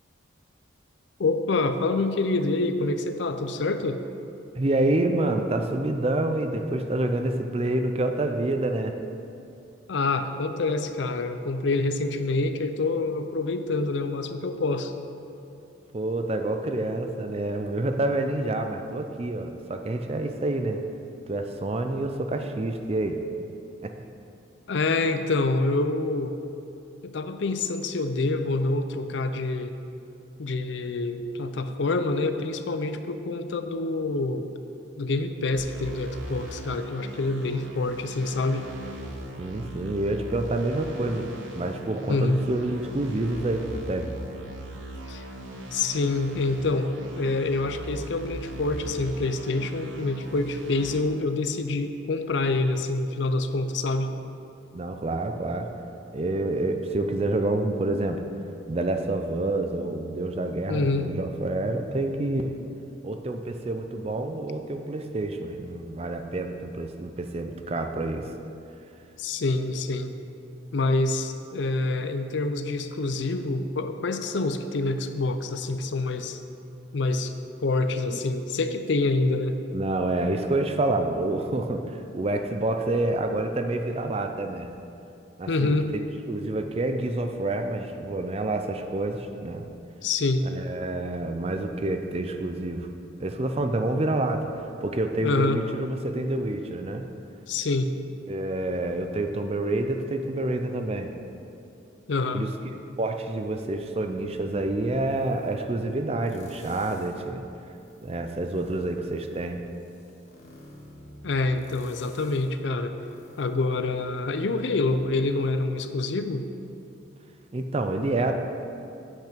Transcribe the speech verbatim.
Opa, fala meu querido, e aí, como é que você tá? Tudo certo? E aí, mano, tá sumidão e depois tá jogando esse play no que é outra vida, né? Ah, acontece, cara. Eu comprei ele recentemente e tô aproveitando, né, o máximo que eu posso. Pô, tá igual criança, né? O meu já tá velhinho já, mas tô aqui, ó. Só que a gente é isso aí, né? Tu é Sony e eu sou caixista, e aí? É, então, eu, eu tava pensando se eu devo ou não trocar de, de plataforma, né, principalmente por conta do, do Game Pass que tem do Xbox, cara, que eu acho que ele é bem forte, assim, sabe? Sim, sim, eu ia te perguntar a mesma coisa, mas por conta dos Hum. seus exclusivos aí que tu tem. Sim, então, é, eu acho que esse que é o grande forte, assim, do PlayStation, o que foi que fez eu, eu decidi comprar ele, assim, no final das contas, sabe? Não, claro, claro. Eu, eu- se eu quiser jogar um, por exemplo, The Last of Us ou Deus da Guerra, né? John Uhum. Forever, eu tenho que ou ter um P C muito bom ou ter um PlayStation. Não vale a pena ter um Play- um P C muito caro pra isso. Sim, sim. Mas, é, em termos de exclusivo, qu- quais que são os que tem no Xbox, assim, que são mais, mais fortes, assim? Se é que tem ainda, né? Não, é isso que eu ia te falar. O, o Xbox é, agora tá meio vira-lata, né? Assim, o que tem de Uhum. exclusivo aqui é Gears of War, mas pô, não é lá essas coisas, né? Sim. É, mas o que que tem exclusivo? É isso que eu tô falando, tá bom vira-lata. Porque eu tenho The Witcher e Aham. você tem The Witcher, né? Sim. É, eu tenho Tomb Raider, tu tem Tomb Raider também. Por isso que Aham. o forte de vocês sonistas aí é a exclusividade, o Uncharted, né? Essas outras aí que vocês têm. É, então, exatamente, cara. Agora, e o Halo? Ele não era um exclusivo? Então, ele é.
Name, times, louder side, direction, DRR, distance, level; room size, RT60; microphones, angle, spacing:
voice 1, 1.2-4.0 9.9-14.9 24.7-26.3 27.0-29.7 30.4-34.5 35.0-38.7 42.1-42.4 45.1-45.2 45.7-54.1 60.7-61.1 69.2-70.1 70.7-76.4 76.9-77.3 77.6-79.6 85.5-85.9 90.0-90.4 95.2-95.6 97.5-97.9 102.1-102.5 111.2-113.0 113.4-116.5, left 3 dB, 65° left, 9 dB, 0.5 m, -26 dB
voice 2, 4.5-9.0 15.9-20.8 21.3-23.2 23.8-23.9 39.4-41.3 41.5-44.1 54.7-55.7 56.1-58.2 58.7-62.6 63.0-68.3 78.1-78.2 79.7-84.7 85.4-86.0 86.3-89.6 90.5-92.9 93.2-94.5 94.8-97.0 98.3-101.1 102.3-102.5 103.0-107.4 108.0-109.6 117.5-118.3, right 2 dB, 30° right, 6 dB, 0.5 m, -28 dB
sound 1, 35.6-50.9, right 1 dB, 70° right, 1.3 m, -39 dB
sound 2, 104.2-105.6 106.2-107.3 107.7-114.4 114.9-115.0, left 1 dB, 35° left, 1.1 m, -51 dB
8.9 x 5.8 x 5.1 m, 2.6 s
head